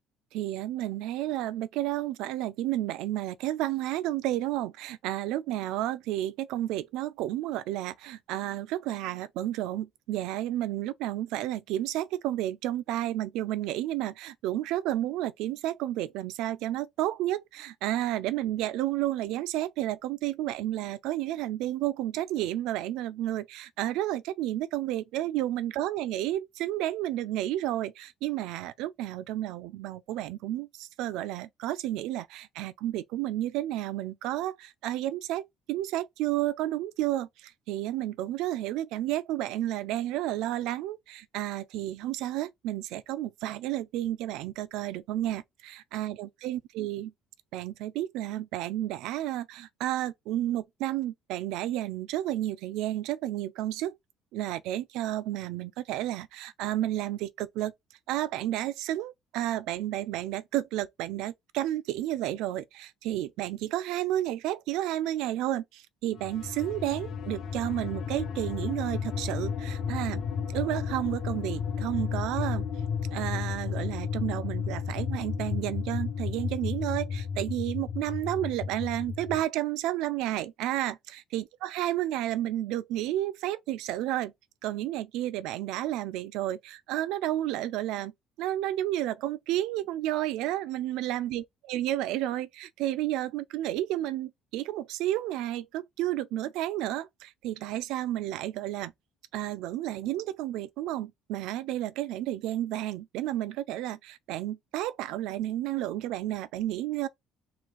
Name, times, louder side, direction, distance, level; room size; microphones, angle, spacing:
voice 1, 0.3-47.1 47.5-53.9 54.3-57.7 58.1-70.2 70.5-72.7 73.1-84.3 84.6-88.1 88.4-98.9 99.3-107.1, right 14 dB, 80° right, 0.4 m, -31 dB
sound 1, 66.1-79.4, left 6 dB, 40° left, 0.6 m, -33 dB
3.8 x 2.5 x 4.5 m
cardioid pair, 165°, 0 cm